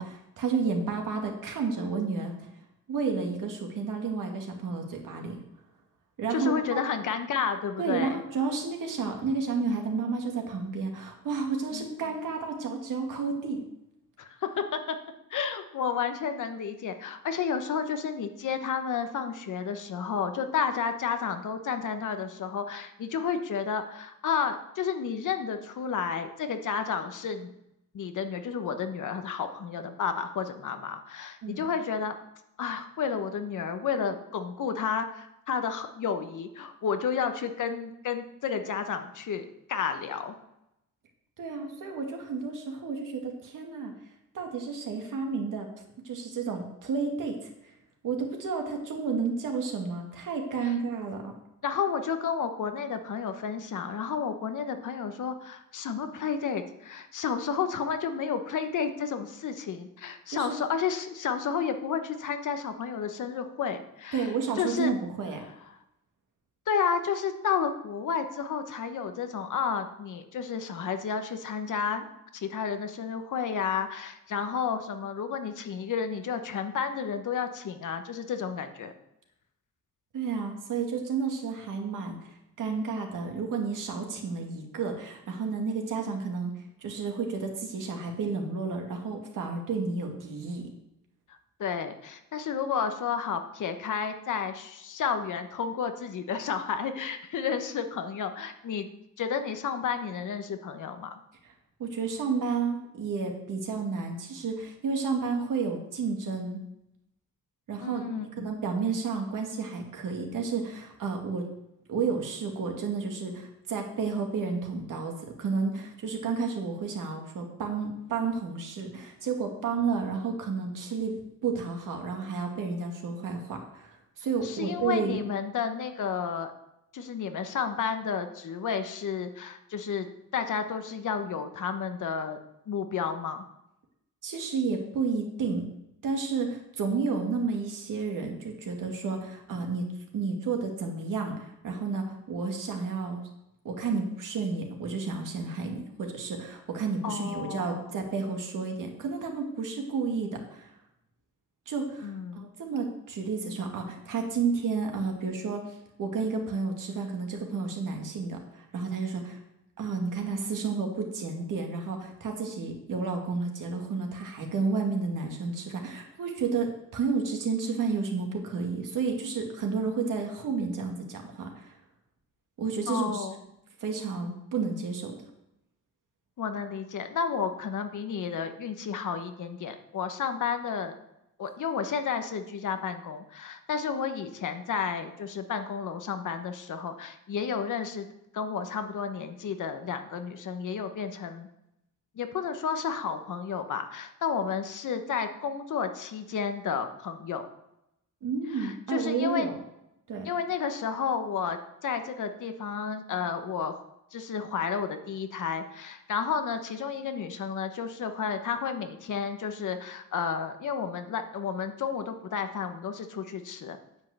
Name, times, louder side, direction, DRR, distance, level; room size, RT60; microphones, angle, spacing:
voice 1, 0.0-2.5 2.9-5.4 6.2-6.6 7.8-13.6 31.4-31.6 41.4-43.9 44.3-45.7 46.0-47.5 48.0-51.3 60.3-60.6 64.1-65.4 80.1-82.3 82.6-86.5 86.8-90.7 101.4-101.5 101.8-106.6 107.7-108.0 108.4-111.5 111.9-121.2 121.4-125.2 134.2-135.6 136.0-139.9 140.1-143.2 143.6-150.7 151.7-159.4 159.8-171.8 172.6-173.3 173.8-175.2 198.2-199.6 200.1-200.3, right 5 dB, 75° right, 2 dB, 2.3 m, -31 dB
voice 2, 6.3-8.2 11.7-11.8 14.2-15.0 15.3-27.5 27.9-32.1 32.6-40.4 51.6-64.3 64.6-64.9 66.7-72.0 72.3-78.9 91.6-98.9 99.2-101.1 107.8-108.5 124.4-126.5 126.9-132.4 132.7-133.4 147.0-147.9 152.0-152.5 172.9-173.4 176.4-180.9 181.4-188.1 188.3-191.5 192.2-197.5 198.5-199.5 200.2-203.7 204.1-213.8, left 7 dB, 70° left, 8 dB, 1.2 m, -31 dB
9.5 x 5.6 x 8.0 m, 0.83 s
cardioid pair, 105°, 32 cm